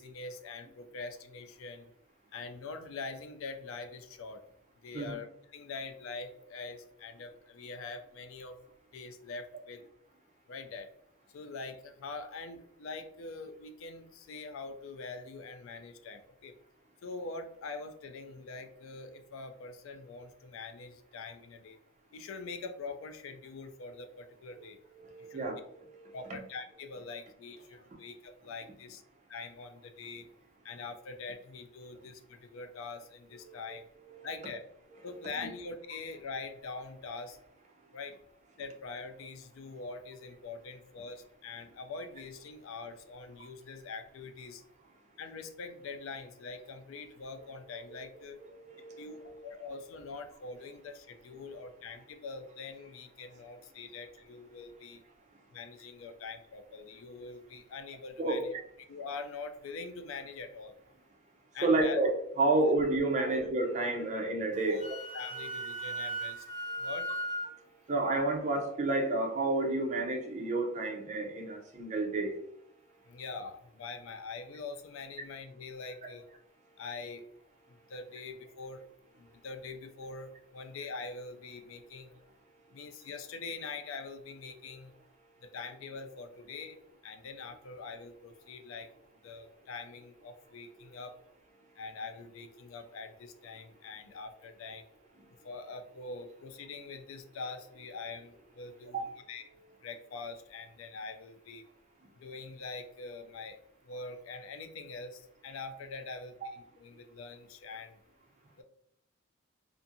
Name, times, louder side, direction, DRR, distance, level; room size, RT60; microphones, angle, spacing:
voice 1, 0.0-1.9 2.3-4.4 4.8-8.6 8.9-9.8 10.5-10.9 11.3-16.6 17.0-21.8 22.1-24.8 25.3-25.5 26.1-29.0 29.3-30.3 30.6-33.9 34.2-34.6 35.0-37.4 37.9-38.2 38.6-44.6 45.2-48.4 49.0-55.0 55.5-58.5 58.9-60.7 61.5-62.0 63.2-63.3 64.6-66.5 66.8-67.1 73.1-76.2 76.8-77.2 77.7-78.8 79.2-82.2 82.7-84.9 85.4-86.8 87.0-88.9 89.2-91.1 91.8-94.8 95.4-99.4 99.8-101.6 102.2-103.6 103.9-108.0 108.6-108.7, left 4 dB, 80° left, 8 dB, 0.4 m, -44 dB
voice 2, 25.0-26.4 33.7-33.8 34.1-34.5 34.9-35.5 48.4-49.4 58.2-58.4 61.6-64.9 65.3-65.4 67.9-72.3 98.9-99.1 106.4-106.5, right 2 dB, 35° right, 2 dB, 0.5 m, -31 dB
Wind instrument woodwind instrument, 64.5-67.5, right 1 dB, 55° left, 0.7 m, -37 dB
2.6 x 2.4 x 2.6 m, 0.72 s
head